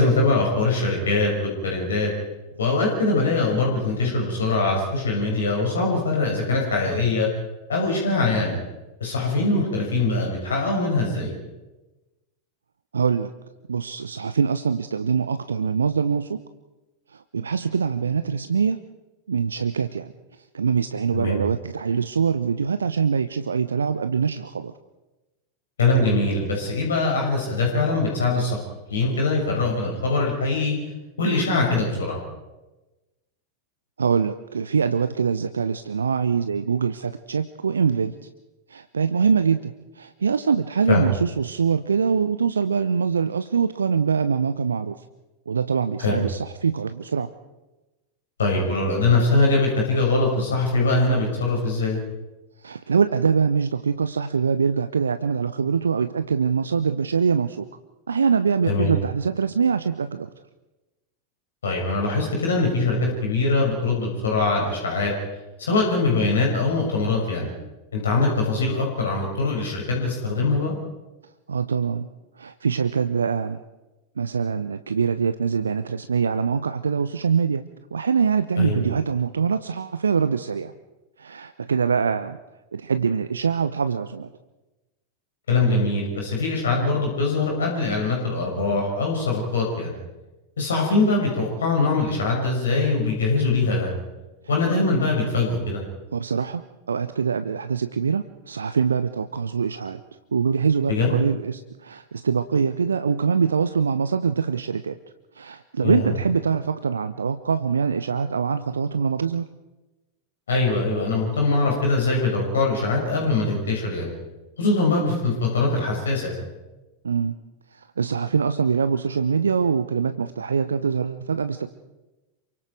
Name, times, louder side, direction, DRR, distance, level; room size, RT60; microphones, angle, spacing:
voice 1, 0.0-2.1 2.6-7.3 7.7-8.6 9.0-11.3 21.1-21.4 25.8-28.6 28.9-30.8 31.2-32.2 40.9-41.0 46.0-46.2 48.4-52.0 58.7-58.9 61.6-65.1 65.6-67.5 67.9-70.7 78.6-78.8 85.5-90.0 90.6-94.0 94.5-95.8 100.9-101.1 105.8-106.2 110.5-114.1 114.6-116.4, left 3 dB, 65° left, -1 dB, 6.1 m, -22 dB
voice 2, 12.9-13.3 13.7-16.4 17.1-18.8 19.3-20.1 20.5-24.7 34.0-38.3 38.7-45.0 45.5-47.3 52.6-57.7 58.1-60.3 71.5-72.1 72.4-73.6 74.2-77.6 77.9-80.7 81.2-82.4 82.7-84.3 96.1-96.6 96.9-100.0 100.3-105.0 105.3-109.5 117.0-117.3 117.7-121.7, right 6 dB, 70° right, 11 dB, 0.7 m, -23 dB
28.0 x 24.5 x 4.8 m, 1.1 s
figure-of-eight pair, 90°, 0 cm